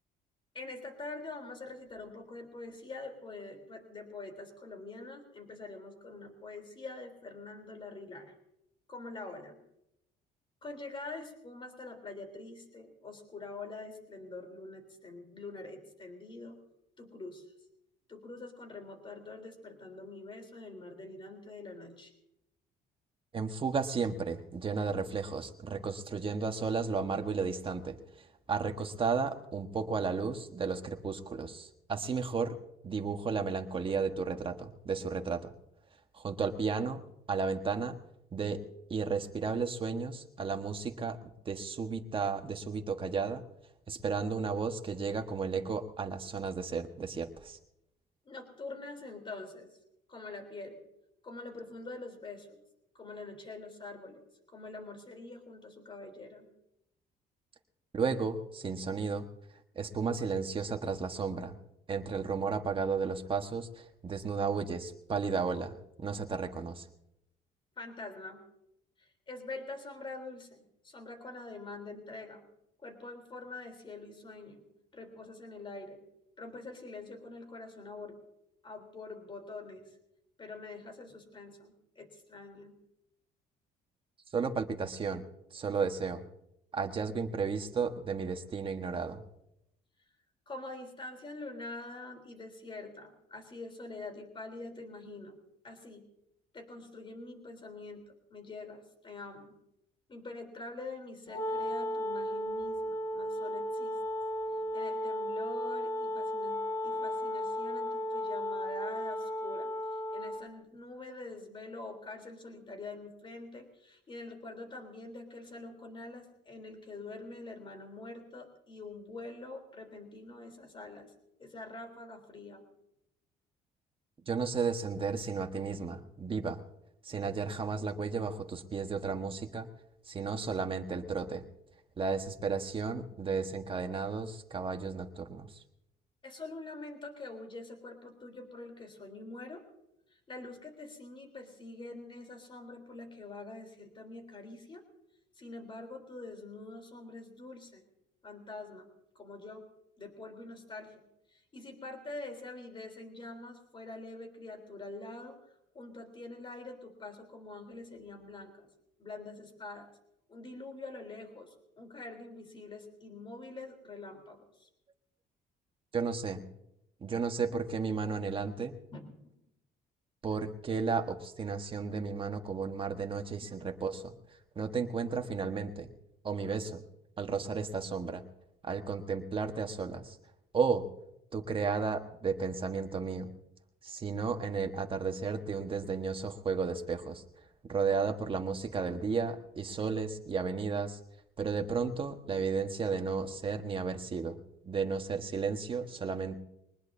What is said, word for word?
En esta tarde vamos a recitar un poco de poesía de, poe de poetas colombianos. Empezaremos con una poesía de Fernando Larrilara, como la ola. Con llegada de espuma hasta la playa triste, oscura ola de esplendor luna exten lunar extendido, tú cruzas, tú cruzas con remoto ardor despertando mi beso en el mar delirante de la noche. En fuga siempre, llena de reflejos, reconstruyendo a solas lo amargo y lo distante, arrecostada un poco a la luz de los crepúsculos. Así mejor dibujo la melancolía de tu retrato, de su retrato. Junto al piano, a la ventana, de irrespirables sueños, a la música de súbita, de súbito callada, esperando una voz que llega como el eco a las zonas desiertas. Nocturnas entonces, como la piel, como lo profundo de los besos, como la noche de los árboles, como el amor sería junto a su cabellera. Luego, sin sonido, espuma silenciosa tras la sombra, entre el rumor apagado de los pasos, desnuda huyes, pálida ola, no se te reconoce. Fantasma, esbelta sombra dulce, sombra con ademán de entrega, cuerpo en forma de cielo y sueño, reposas en el aire, rompes el silencio con el corazón a, bor a borbotones, pero me dejas en suspenso, extraña. Solo palpitación, solo deseo, hallazgo imprevisto de mi destino ignorado. Como distancia enlunada y desierta, así de soledad y pálida te imagino, así, te construye mi pensamiento, me llegas, te amo. Impenetrable de mi ser crea tu imagen misma, mas solo existes, en el temblor y, fascina y fascinación ante tu llamarada oscura, en esa nube de desvelo o cárcel solitaria de mi frente, y en el recuerdo también de aquel salón con alas en el que duerme el hermano muerto y un vuelo repentino de esas alas, esa ráfaga fría. Yo no sé descender sino a ti misma, viva, sin hallar jamás la huella bajo tus pies de otra música, sino solamente el trote, la desesperación de desencadenados caballos nocturnos. ¿Es solo un lamento que huye ese cuerpo tuyo por el que sueño y muero? ¿La luz que te ciñe y persigue en esa sombra por la que vaga desierta mi acaricia? Sin embargo, tu desnudo sombra es dulce, fantasma, como yo, de polvo y nostalgia. Y si parte de esa avidez en llamas fuera leve criatura al lado, junto a ti en el aire tu paso como ángeles serían blancas, blandas espadas, un diluvio a lo lejos, un caer de invisibles, inmóviles relámpagos. Yo no sé, yo no sé por qué mi mano anhelante, por qué la obstinación de mi mano como un mar de noche y sin reposo, no te encuentra finalmente, o mi beso, al rozar esta sombra, al contemplarte a solas, oh, tú creada de pensamiento mío, sino en el atardecer de un desdeñoso juego de espejos, rodeada por la música del día y soles y avenidas, pero de pronto la evidencia de no ser ni haber sido, de no ser silencio, solamente,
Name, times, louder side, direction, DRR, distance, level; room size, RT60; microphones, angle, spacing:
voice 1, 0.5-8.3 8.9-9.6 10.6-16.6 17.0-17.4 18.1-22.1 48.3-49.7 50.1-50.8 51.2-52.6 52.9-54.2 54.5-56.5 67.8-68.4 69.0-72.4 72.8-74.7 74.9-76.0 76.4-78.2 78.6-79.9 80.4-82.7 90.5-95.4 95.6-96.0 96.5-98.0 98.3-99.5 100.1-104.0 104.7-121.1 121.4-122.6 136.2-139.6 140.1-144.8 145.4-147.8 148.2-148.9 149.2-149.7 150.0-151.0 151.3-155.4 155.7-158.7 159.0-159.9 160.3-164.7 168.9-169.2, left 3 dB, 30° left, 5 dB, 3.6 m, -45 dB
voice 2, 23.3-32.5 32.8-35.5 36.1-37.0 37.3-38.0 38.3-38.6 38.9-41.2 41.4-43.4 43.9-47.6 57.9-59.3 59.7-61.6 61.9-66.9 84.3-85.2 85.5-86.2 86.7-89.2 124.3-126.6 127.0-129.7 130.0-131.4 132.0-135.6 165.9-166.4 167.0-168.8 170.2-174.1 174.5-175.9 176.2-176.8 177.2-178.2 178.6-180.2 180.5-180.9 181.3-183.3 183.8-187.2 187.6-191.0 191.4-194.4 194.6-196.4, right 5 dB, 30° right, 6 dB, 1.4 m, -33 dB
Wind instrument woodwind instrument, 101.3-110.5, left 1 dB, 15° left, 5.3 m, -35 dB
22.5 x 20.0 x 2.7 m, 0.82 s
cardioid pair, 110°, 17 cm